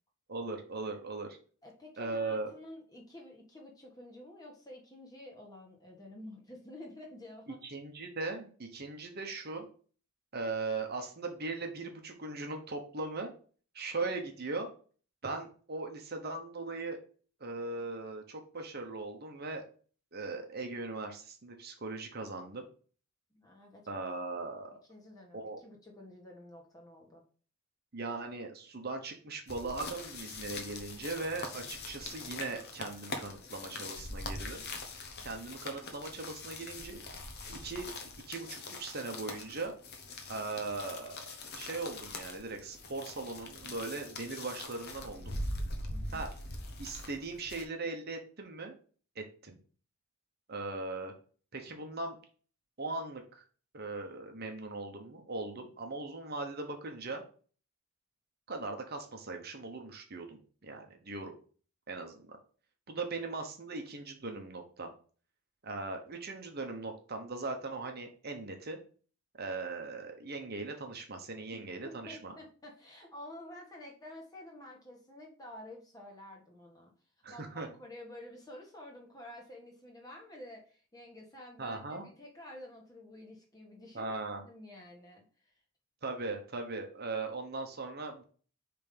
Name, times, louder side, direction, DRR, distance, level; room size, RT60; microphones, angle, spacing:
voice 1, 0.3-1.4 2.0-2.5 7.6-9.7 10.3-13.3 13.7-14.7 15.2-17.0 17.4-19.6 20.1-22.6 23.9-24.7 25.3-25.6 27.9-34.6 35.2-37.0 37.5-37.9 38.3-39.7 40.3-45.3 46.1-46.3 46.8-48.7 49.2-49.6 50.5-51.1 51.5-52.2 52.8-53.4 53.7-57.2 58.5-61.3 61.9-62.4 62.9-64.9 65.6-68.8 69.3-72.3 77.2-77.7 81.6-82.0 83.9-84.4 86.0-88.2, right 3 dB, 45° right, 4 dB, 0.9 m, -39 dB
voice 2, 1.6-7.6 23.3-23.9 24.9-27.2 45.9-46.3 71.4-71.6 71.8-76.9 77.3-84.1 84.5-85.6, left 1 dB, 15° left, -1 dB, 1.4 m, -50 dB
sound 1, 29.5-47.6, left 2 dB, 50° left, 0.9 m, -43 dB
5.2 x 3.4 x 5.2 m, 0.41 s
head